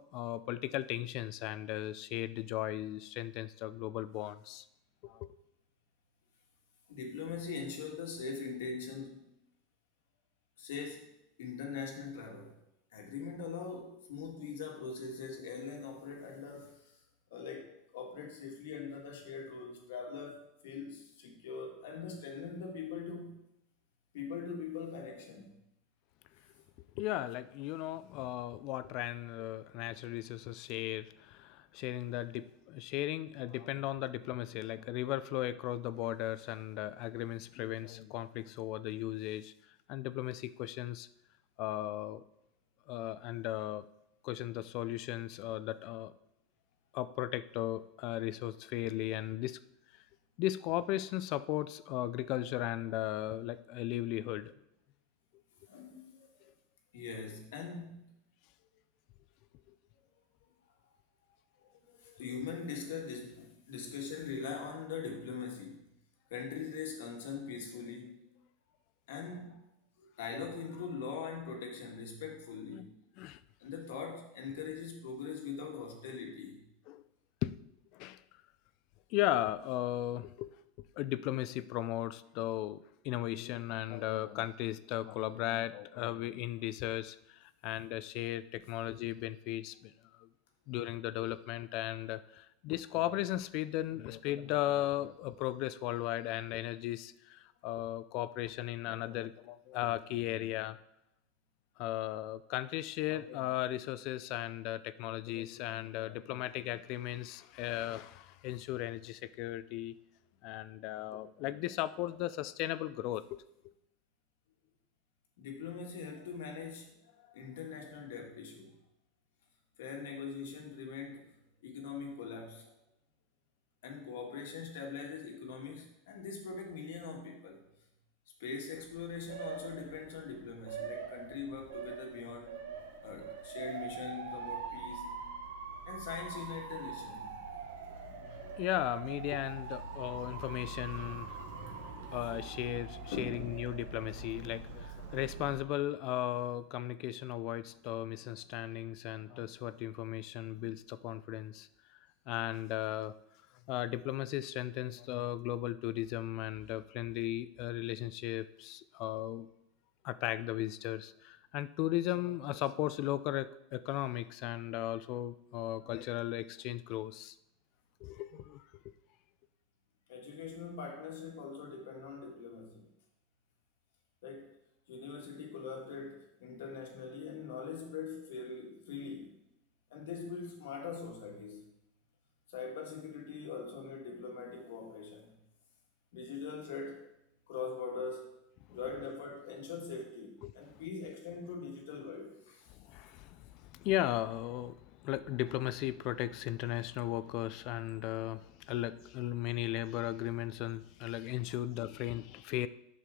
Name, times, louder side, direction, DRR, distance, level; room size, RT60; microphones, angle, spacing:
voice 1, 0.0-4.6 5.0-5.3 27.0-39.5 39.9-41.1 41.6-42.2 42.9-43.9 44.2-46.1 46.9-49.6 50.4-54.5 72.7-72.8 73.2-73.4 76.9-77.0 77.4-77.5 77.9-78.2 79.1-80.5 81.0-89.9 90.2-90.3 90.7-100.8 101.8-109.9 110.4-113.4 138.0-141.4 142.1-151.7 152.3-153.1 153.7-159.5 160.0-167.3 168.0-168.6 188.7-188.8 190.4-190.5 192.7-202.7, left 15 dB, 55° left, 15 dB, 0.4 m, -36 dB
voice 2, 6.9-9.2 10.6-11.1 11.4-12.5 12.9-17.0 17.3-23.4 24.1-25.5 55.7-56.5 56.9-58.1 61.7-65.8 66.3-68.2 69.1-69.6 70.0-73.0 73.6-76.6 115.4-118.7 119.8-121.2 121.6-122.7 123.8-127.6 128.4-132.6 133.0-135.1 135.9-137.4 143.1-143.4 170.1-172.9 174.2-174.5 174.9-179.3 179.9-181.7 182.5-185.3 186.1-187.0 187.5-188.4 188.7-192.7, left 5 dB, 85° left, 2 dB, 1.7 m, -42 dB
Motor vehicle (road) / Siren, 128.7-145.6, right 4 dB, 90° right, 1.2 m, -43 dB
8.4 x 6.7 x 3.8 m, 0.83 s
supercardioid pair, 135°, 0 cm